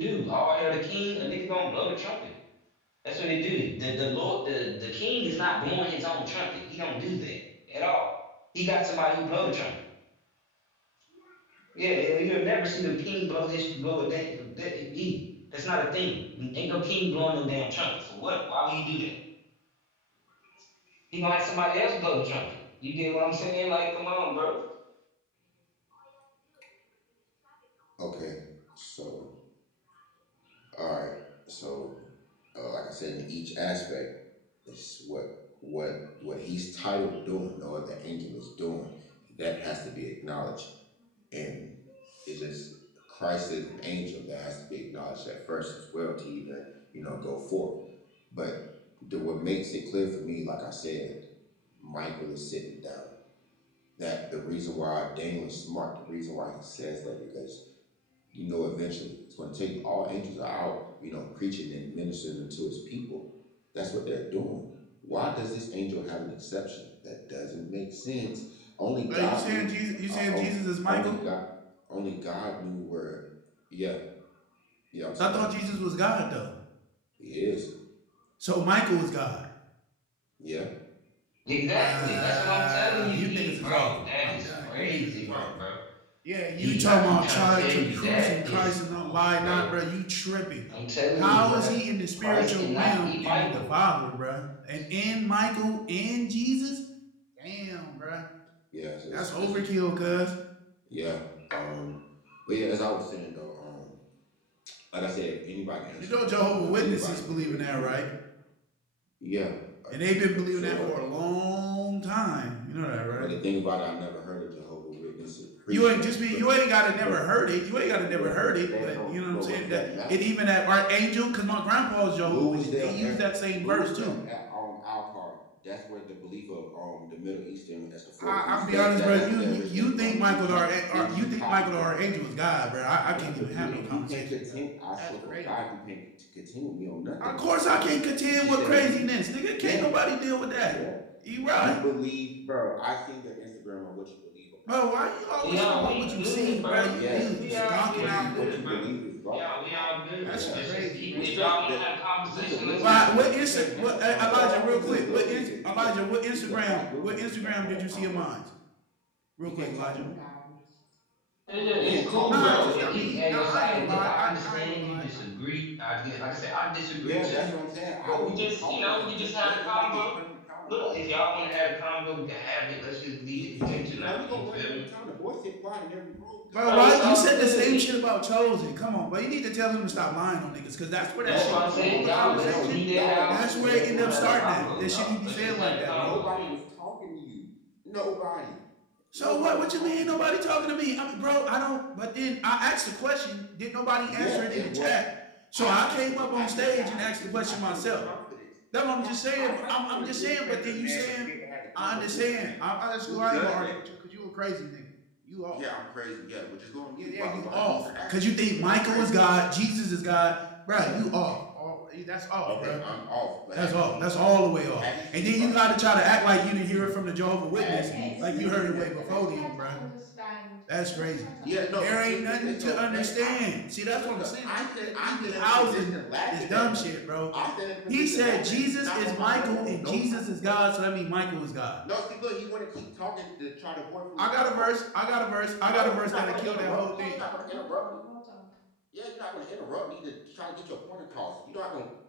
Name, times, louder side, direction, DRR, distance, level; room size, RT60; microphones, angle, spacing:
voice 1, 0.0-2.1 3.0-7.4 7.7-8.1 8.5-9.7 11.7-15.2 15.5-19.1 21.1-24.5 81.5-85.7 86.5-89.7 90.7-91.7 92.2-93.6 94.7-94.8 145.4-148.8 149.3-153.0 154.4-155.3 161.5-167.5 168.0-170.1 170.7-174.8 176.7-177.9 181.2-186.5, left 2 dB, 15° left, -8 dB, 1.0 m, -29 dB
voice 2, 11.2-11.8 20.5-20.6 25.9-26.0 27.5-27.6 28.0-28.4 28.8-29.3 30.7-31.1 31.5-31.9 32.5-34.1 34.7-35.2 35.6-39.0 39.3-40.7 41.3-42.7 43.1-46.6 46.9-47.7 48.3-48.5 49.0-51.1 51.8-53.1 54.0-57.6 58.3-60.7 61.0-63.2 63.7-64.6 65.0-69.7 70.1-70.5 70.8-71.4 71.9-73.2 73.7-74.0 74.9-75.4 77.2-77.7 80.4-80.7 98.7-99.6 100.9-101.2 101.5-104.0 104.7-107.9 109.2-109.5 109.8-110.0 110.6-110.9 113.1-116.4 117.0-117.2 118.0-120.3 122.2-123.2 123.5-125.3 125.6-130.6 130.9-131.9 133.0-136.0 136.3-137.4 137.7-139.0 139.6-139.9 140.7-141.0 141.5-145.1 145.5-146.1 146.9-149.5 149.7-149.9 150.3-150.7 151.1-151.8 152.2-155.9 156.3-158.3 159.4-160.1 161.9-162.8 167.0-170.9 173.3-176.4 176.8-177.1 179.9-180.0 181.2-184.9 185.8-187.5 187.8-188.6 189.1-190.2 194.1-194.9 195.5-198.5 199.0-202.6 203.1-203.8 205.5-208.1 208.7-209.1 209.4-209.5 210.7-211.0 212.5-214.3 214.8-215.5 216.0-216.9 217.5-218.9 221.4-223.4 224.0-226.9 227.3-230.6 231.8-234.7 235.7-236.8 237.2-237.8 238.9-241.8, left 1 dB, 90° left, -2 dB, 0.7 m, -35 dB
voice 3, 69.1-71.2 75.2-76.5 78.4-79.4 81.7-83.9 84.2-85.5 86.2-90.6 91.2-96.8 97.4-98.2 99.1-100.3 106.0-108.0 109.9-113.3 115.7-119.8 120.1-124.1 128.2-134.2 134.5-134.6 135.0-135.5 137.2-140.8 141.3-141.7 144.7-148.3 148.8-148.9 150.2-151.3 152.8-158.4 159.4-160.0 162.3-165.0 176.5-182.8 183.3-186.2 189.1-195.0 195.5-198.1 198.7-201.3 201.8-203.7 204.1-204.8 205.3-205.6 207.0-207.8 208.1-210.3 210.7-212.8 213.6-214.8 215.1-217.8 218.2-219.8 220.7-221.2 221.8-225.9 226.3-227.3 227.9-231.8 234.2-237.1, right 3 dB, 55° right, 4 dB, 0.3 m, -27 dB
voice 4, 159.9-160.8 161.5-162.3 217.8-220.6 220.9-222.6 237.0-238.5, equal, 50° left, -5 dB, 0.9 m, -42 dB
2.9 x 2.3 x 2.8 m, 0.80 s
head